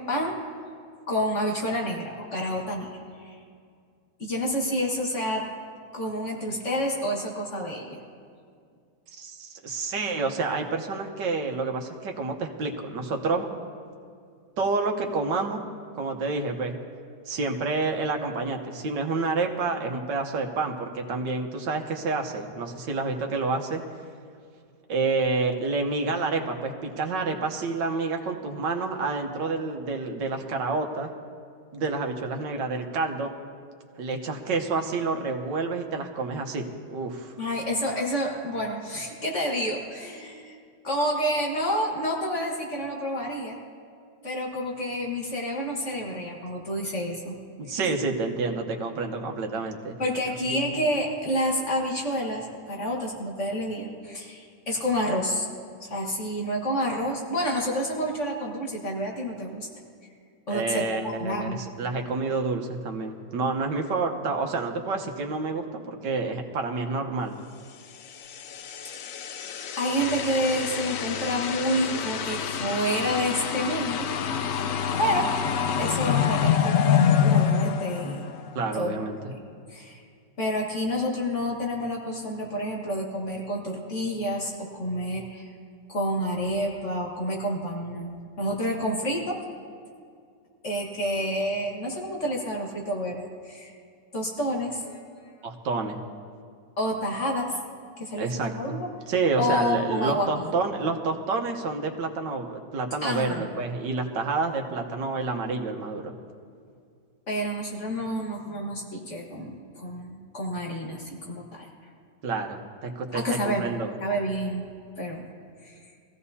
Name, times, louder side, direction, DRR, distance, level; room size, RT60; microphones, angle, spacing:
voice 1, 1.1-2.9 3.2-3.4 4.2-5.4 5.9-8.0 37.4-40.6 40.8-43.6 44.2-47.4 50.0-55.5 55.8-59.7 60.5-61.6 69.8-74.1 75.0-75.3 75.8-78.3 78.7-79.1 79.7-80.0 80.4-85.5 85.9-89.4 90.6-93.7 94.1-95.0 96.8-97.5 98.0-98.8 99.4-100.5 103.0-103.5 107.3-111.7 113.1-113.7 114.0-114.6 115.0-115.2 115.6-115.8, equal, 45° left, -1 dB, 1.9 m, -29 dB
voice 2, 9.2-13.5 14.6-15.6 16.0-16.7 17.3-23.8 24.9-31.1 31.7-33.3 34.0-37.4 47.6-49.9 60.5-67.3 75.8-76.0 78.5-79.3 95.4-96.0 98.2-98.8 99.1-106.1 112.2-113.9, right 3 dB, 90° right, 3 dB, 1.8 m, -29 dB
sound 1, 68.1-78.8, left 8 dB, 65° left, 0.9 m, -27 dB
House electric, 70.0-76.5, left 7 dB, 90° left, 0.5 m, -33 dB
23.0 x 15.5 x 2.8 m, 2.3 s
omnidirectional pair, 1.8 m